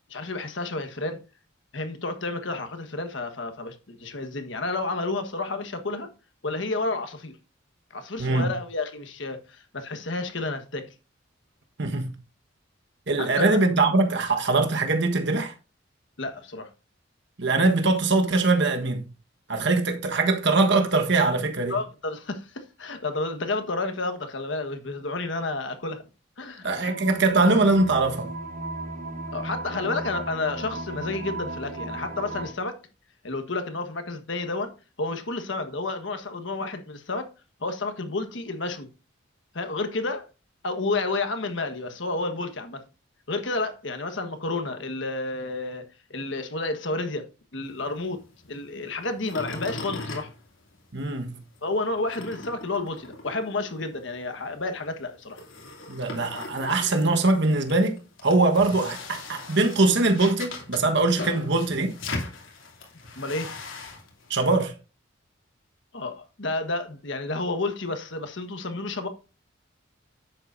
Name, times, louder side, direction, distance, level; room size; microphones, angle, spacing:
voice 1, 0.1-1.2 1.7-6.1 6.4-7.3 7.9-10.8 13.2-13.6 16.2-16.7 21.7-26.0 26.4-26.7 29.3-32.8 33.2-37.3 37.6-38.9 39.5-40.3 40.6-42.8 43.3-47.2 47.5-48.2 48.5-50.3 51.6-55.4 63.2-63.5 65.9-69.1, left 3 dB, 65° left, 1.4 m, -30 dB
voice 2, 8.2-8.5 11.8-12.1 13.1-15.5 17.4-19.0 19.5-21.8 26.6-28.3 50.9-51.4 55.9-62.0 64.3-64.7, right 3 dB, 65° right, 1.3 m, -22 dB
sound 1, 26.6-32.5, right 2 dB, 45° right, 2.1 m, -36 dB
sound 2, 47.6-51.2 51.5-64.4, left 3 dB, 80° left, 2.9 m, -40 dB
10.5 x 8.0 x 2.6 m
head